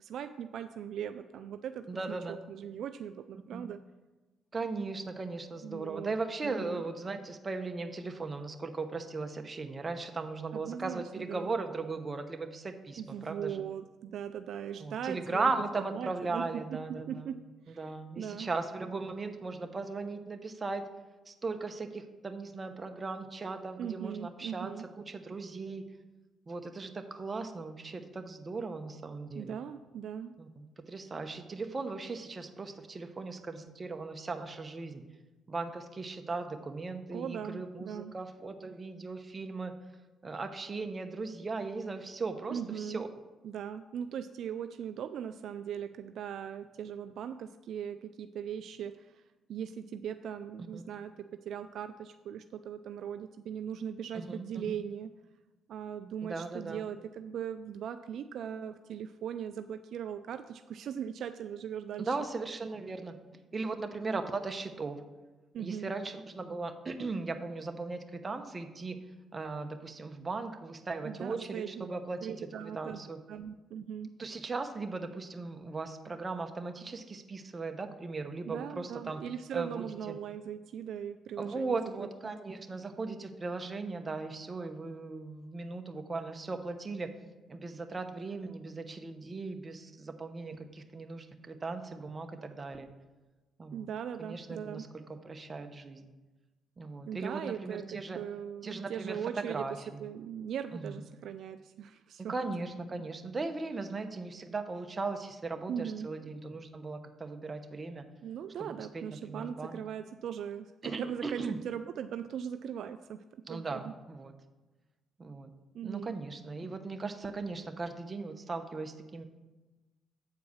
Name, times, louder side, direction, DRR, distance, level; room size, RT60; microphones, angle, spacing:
voice 1, 0.0-3.8 5.6-6.1 6.4-6.8 10.5-11.5 13.0-16.5 16.7-18.5 23.8-24.9 29.3-30.3 37.1-38.2 42.5-43.0 43.4-49.2 49.5-55.1 55.7-62.2 65.5-65.9 71.0-71.9 72.2-73.0 73.3-74.2 78.5-82.4 93.7-94.9 97.1-99.6 100.0-102.3 105.7-106.1 108.2-113.9 115.7-116.2, right 8 dB, 70° right, 10 dB, 0.3 m, -39 dB
voice 2, 1.9-2.4 3.5-3.7 4.5-13.6 14.8-17.3 17.7-20.8 21.3-25.8 26.5-29.6 30.4-35.0 35.5-39.7 40.2-43.1 50.7-50.9 54.1-54.7 56.2-56.9 62.0-63.2 63.5-65.0 65.6-69.0 69.3-72.3 72.6-73.2 74.2-79.2 79.5-80.2 81.4-87.1 87.5-92.9 93.6-93.9 94.2-96.1 96.8-98.2 98.6-100.1 100.7-101.0 102.3-108.0 108.6-109.8 110.8-111.6 113.5-114.3 115.2-115.5 115.8-119.2, right 3 dB, 30° right, 6 dB, 0.9 m, -38 dB
8.1 x 4.7 x 6.3 m, 1.2 s
cardioid pair, 90°, 0 cm